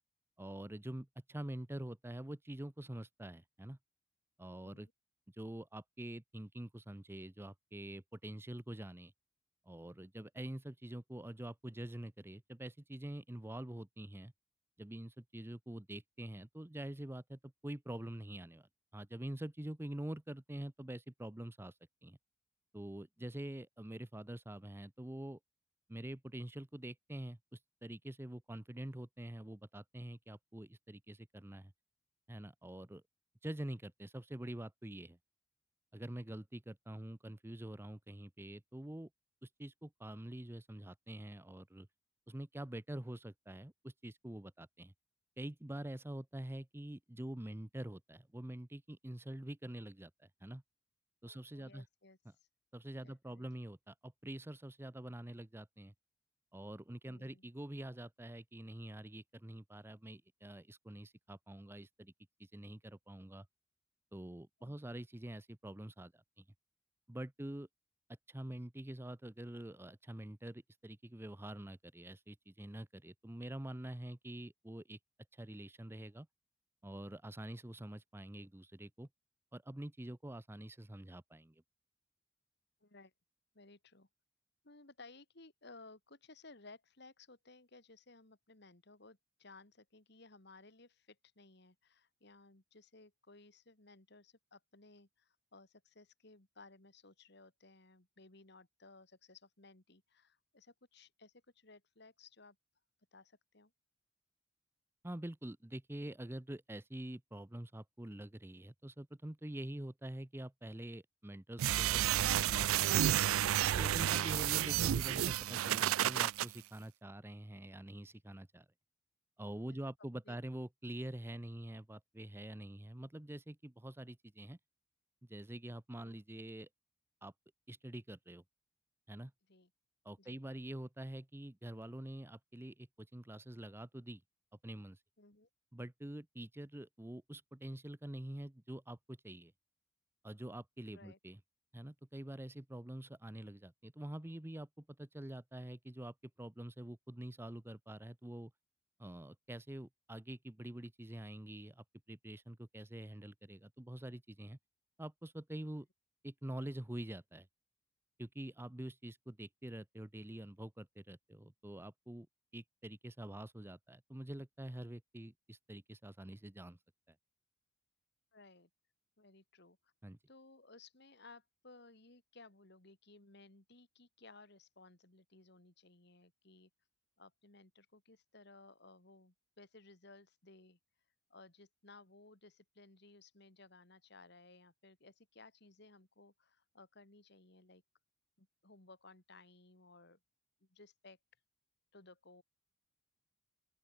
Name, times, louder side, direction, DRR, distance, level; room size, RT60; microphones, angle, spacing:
voice 1, 0.4-3.8 4.4-4.9 5.3-9.1 9.7-14.3 14.8-22.2 22.7-25.4 25.9-31.7 32.3-33.0 33.4-35.2 35.9-39.1 39.4-41.9 42.3-44.9 45.4-50.6 51.2-51.9 52.7-55.9 56.5-62.1 62.4-63.5 64.1-66.4 67.1-67.7 68.3-75.0 75.3-76.3 76.8-79.1 79.5-81.6 105.0-113.1 113.7-118.7 119.4-124.6 125.3-126.7 127.2-127.3 127.7-128.4 129.1-129.3 130.0-134.2 134.6-135.0 135.7-139.5 140.2-141.4 141.7-148.5 149.0-154.6 155.0-155.9 156.2-157.5 158.2-162.3 162.5-166.8 167.1-167.2 170.0-170.2, right 1 dB, 10° right, 0.6 m, -46 dB
voice 2, 51.2-52.4 53.0-53.4 57.1-57.5 64.6-64.8 82.8-83.1 83.5-84.1 84.6-102.6 103.1-103.7 119.7-119.8 120.3-120.4 126.0-126.2 129.5-129.7 130.2-130.4 135.2-135.5 140.9-141.2 168.3-168.7 169.2-169.9 170.3-176.7 177.2-180.8 181.3-187.8 188.4-190.2 190.6-191.2 191.9-192.4, left 3 dB, 55° left, 2.4 m, -59 dB
sound 1, 111.6-116.5, right 11 dB, 85° right, 0.4 m, -31 dB
open air
head